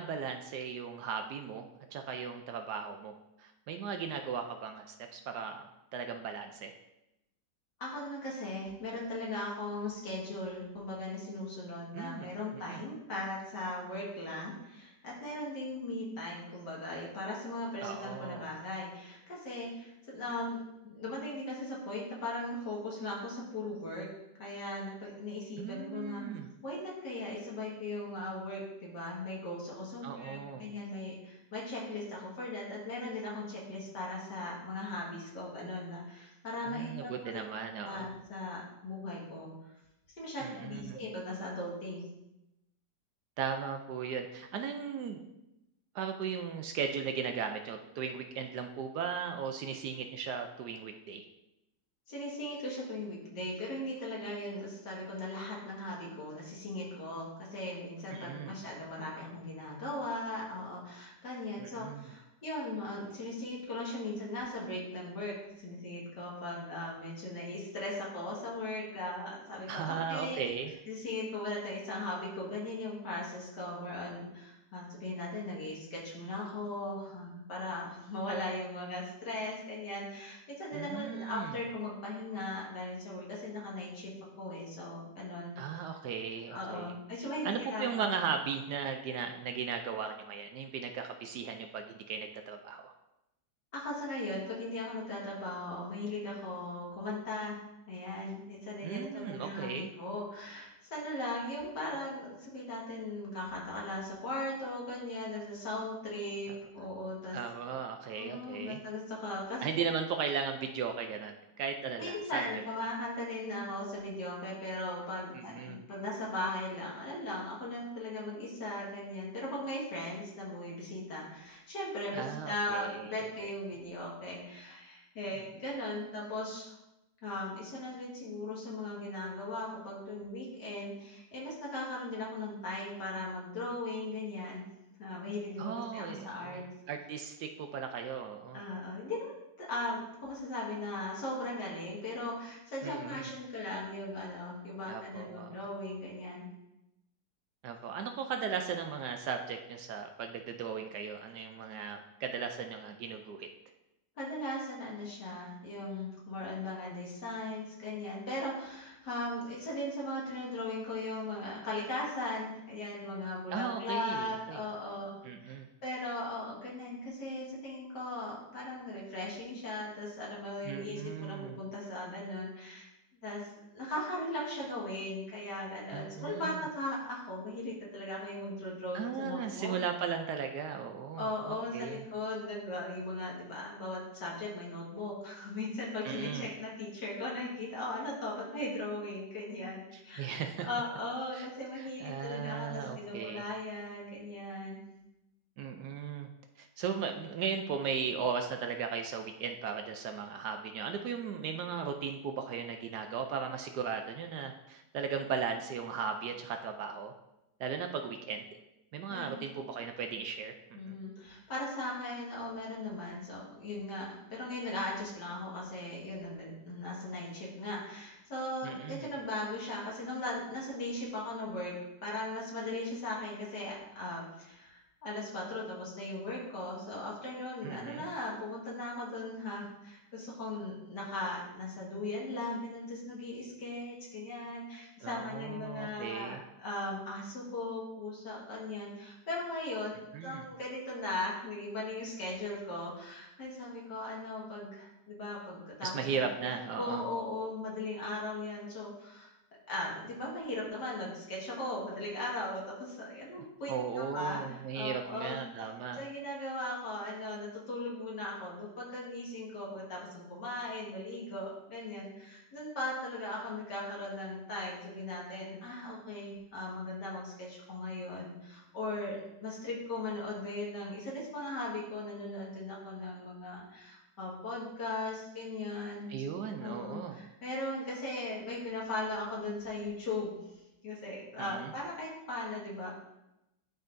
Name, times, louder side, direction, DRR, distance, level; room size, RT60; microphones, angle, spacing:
voice 1, 0.0-3.1 3.4-6.7 11.9-12.8 17.8-18.5 25.6-26.5 30.0-30.7 36.7-38.1 40.4-41.0 43.4-45.2 45.9-51.2 58.1-58.5 61.6-62.1 69.7-70.7 80.7-81.6 85.6-86.9 87.4-92.9 98.8-99.9 107.3-108.8 109.6-112.5 115.3-115.9 122.1-123.5 135.6-136.6 136.9-138.6 142.8-143.3 144.9-145.6 147.6-153.5 163.5-164.6 165.2-165.7 170.6-171.6 175.9-176.6 178.9-182.0 186.0-186.5 189.9-190.7 191.3-191.5 191.8-193.4 195.6-196.3 196.6-207.1 207.6-208.4 208.9-210.9 218.6-219.1 227.6-228.1 235.0-236.4 239.9-240.5 245.8-247.0 253.7-256.0 276.1-277.2 281.4-281.7, right 7 dB, 75° right, 5 dB, 1.0 m, -37 dB
voice 2, 7.8-20.6 20.8-24.1 24.4-26.2 26.6-37.4 37.8-39.5 40.1-42.1 52.1-70.4 70.9-84.1 84.4-85.5 86.5-88.1 93.7-97.6 97.9-107.4 108.1-109.8 112.0-126.8 127.2-134.6 135.0-136.7 138.5-146.5 154.2-179.7 181.2-190.3 190.6-194.8 209.1-209.5 210.8-221.7 222.0-240.0 240.2-246.3 246.8-249.3 249.7-255.7 256.0-276.1 276.6-280.4 280.8-282.9, left 2 dB, 65° left, -4 dB, 2.2 m, -38 dB
11.5 x 3.9 x 2.5 m, 0.89 s
omnidirectional pair, 2.0 m